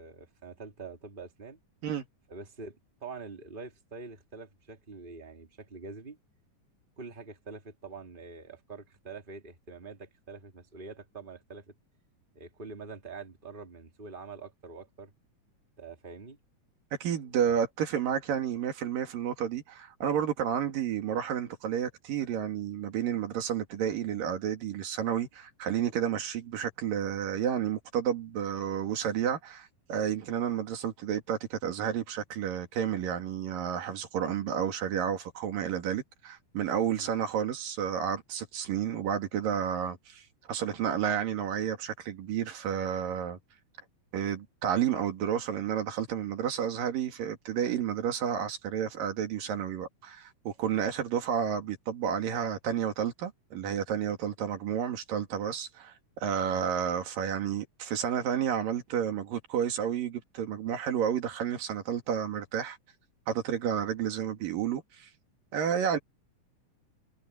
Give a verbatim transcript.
في سنه ثالثه طب اسنان. امم فبس طبعا ال- اللايف ستايل اختلف بشكل يعني بشكل جذري. كل حاجه اختلفت طبعا، آه، افكارك اختلفت، اهتماماتك اختلفت، مسؤولياتك طبعا اختلفت. آه، كل مدى انت قاعد بتقرب من سوق العمل اكتر واكتر. انت فاهمني؟ اكيد آه، اتفق معاك يعني مية في المية في المية في النقطه دي. انا برضو كان عندي مراحل انتقاليه كتير يعني ما بين المدرسه الابتدائي للاعدادي للثانوي. خليني كده امشيك بشكل آه، يعني مقتضب آه، وسريع. آه، يمكن انا المدرسه الابتدائيه بتاعتي كانت ازهري بشكل آه، كامل يعني آه، حفظ قران بقى وشريعه وفقه وما الى ذلك. من اول مم. سنه خالص آه، قعدت ست سنين، وبعد كده حصلت نقله يعني نوعيه بشكل كبير في التعليم او الدراسه، لان انا دخلت من مدرسه ازهري في ابتدائي المدرسه عسكريه في اعدادي وثانوي بقى. وكنا اخر دفعه بيطبق عليها تانية وتالتة، اللي هي تانية وتالتة مجموع مش تالتة بس. آه فيعني في سنه تانية عملت مجهود كويس قوي، جبت مجموع حلو قوي دخلني في سنه تالتة مرتاح، حاطط رجل على رجل زي ما بيقولوا. آه يعني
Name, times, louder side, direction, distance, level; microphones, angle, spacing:
voice 1, 0.0-1.6 2.3-6.2 7.0-11.7 12.3-15.1 15.8-16.4 17.5-17.6 36.8-37.1, right 4 dB, 15° right, 2.6 m, -45 dB
voice 2, 17.0-43.4 44.1-55.9 56.2-62.8 63.3-65.1 65.5-66.0, right 9 dB, 85° right, 3.9 m, -31 dB
omnidirectional pair, 3.8 m